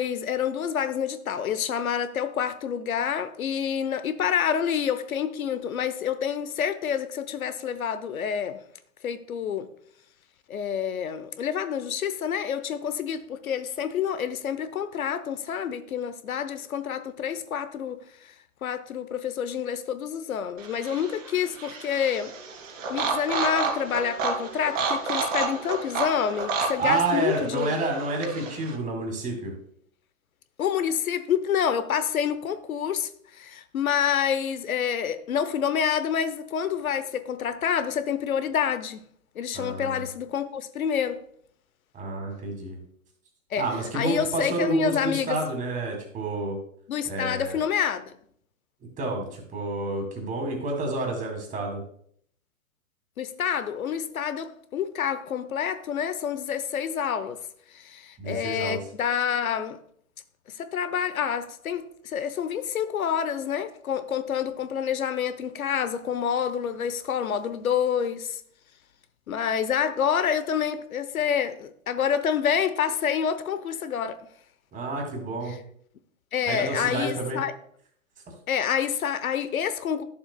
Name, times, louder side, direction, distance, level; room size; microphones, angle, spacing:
voice 1, 0.0-8.6 9.0-9.7 10.5-18.3 18.6-22.4 22.9-27.7 30.6-39.1 39.3-41.2 43.5-43.7 43.9-45.4 46.9-48.2 53.2-57.4 57.7-59.8 60.5-68.4 69.3-74.3 76.3-77.5 78.5-80.0, left 8 dB, 85° left, 0.9 m, -28 dB
sound 1, 20.6-28.7, right 4 dB, 65° right, 2.1 m, -30 dB
voice 2, 26.8-29.5 39.5-40.0 41.9-42.8 43.6-46.6 47.1-47.6 49.0-51.8 58.2-58.8 74.7-75.5 76.5-77.4 78.3-78.4, right 2 dB, 20° right, 2.3 m, -29 dB
11.5 x 7.0 x 2.2 m
hypercardioid pair, 125°, 41 cm